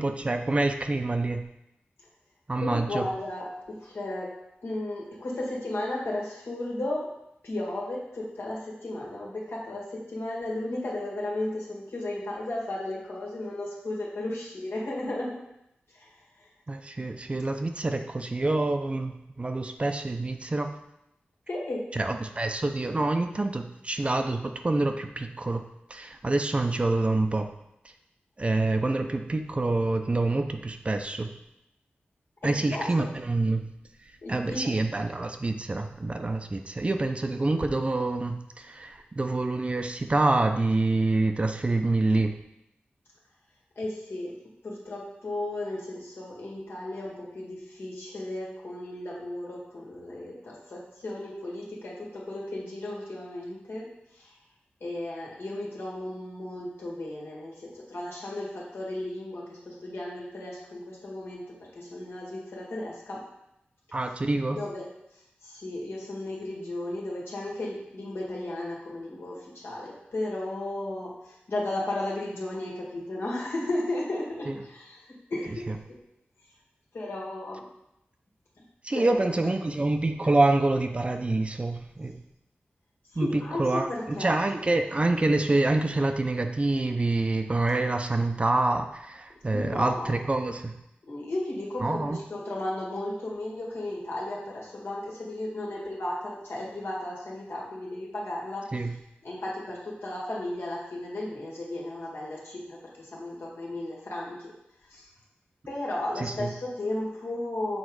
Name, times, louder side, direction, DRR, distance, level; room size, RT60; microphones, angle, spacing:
voice 1, 0.0-1.4 2.5-3.0 16.7-20.7 21.9-27.5 28.4-31.3 32.4-33.6 34.3-42.3 63.9-64.6 75.7-75.8 78.8-82.2 83.2-90.7 91.8-92.2 98.7-98.9 106.2-106.5, right 2 dB, 30° right, 6 dB, 0.5 m, -26 dB
voice 2, 2.6-4.3 4.6-7.1 7.4-15.4 15.9-16.1 21.5-21.9 32.4-33.1 34.2-34.7 43.8-44.3 44.6-53.9 54.1-54.3 54.8-63.2 64.5-64.9 65.4-75.0 75.3-75.6 76.9-77.6 78.9-79.5 80.2-80.4 83.1-84.3 89.5-90.2 91.1-98.9 99.2-104.5 104.9-105.1 105.7-107.8, left 1 dB, 80° left, -4 dB, 1.9 m, -34 dB
6.4 x 3.8 x 4.7 m, 0.85 s
wide cardioid pair, 90°, 4 cm